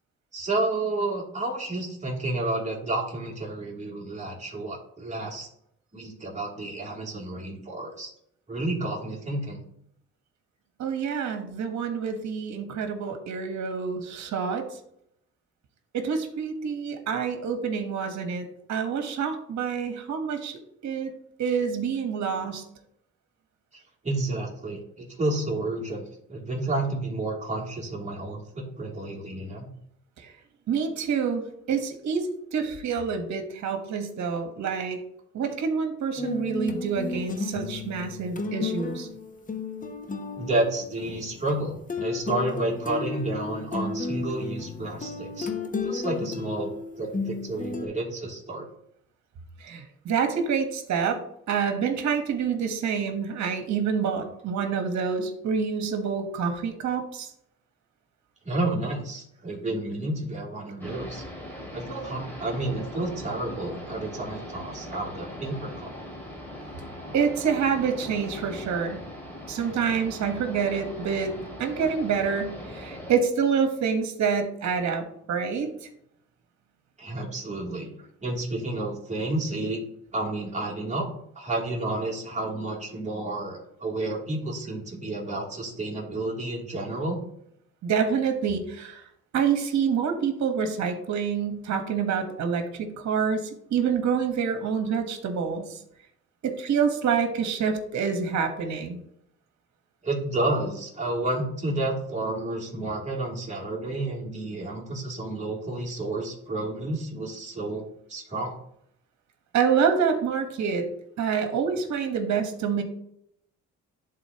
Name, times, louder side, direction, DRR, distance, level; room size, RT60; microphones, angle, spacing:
voice 1, 0.3-5.5 5.9-8.1 8.5-9.6 24.0-29.7 40.4-45.5 45.8-48.7 58.4-61.2 61.7-65.9 77.0-77.9 78.2-79.8 80.1-81.1 81.4-87.2 100.0-107.8 108.1-108.5, right 2 dB, 25° right, -3 dB, 2.8 m, -30 dB
voice 2, 10.8-14.6 15.9-21.1 21.4-22.6 30.2-30.3 30.7-31.4 31.7-35.0 35.3-39.1 49.6-51.2 51.5-57.3 67.1-69.0 69.5-71.3 71.6-75.7 87.8-89.0 89.3-95.8 96.4-99.0 109.5-110.8 111.2-112.8, right 6 dB, 65° right, 6 dB, 1.4 m, -27 dB
sound 1, 36.2-47.9, left 4 dB, 25° left, 0.9 m, -33 dB
sound 2, 60.8-73.1, equal, 5° left, 2.4 m, -40 dB
11.0 x 4.0 x 2.9 m, 0.73 s
cardioid pair, 90°, 30 cm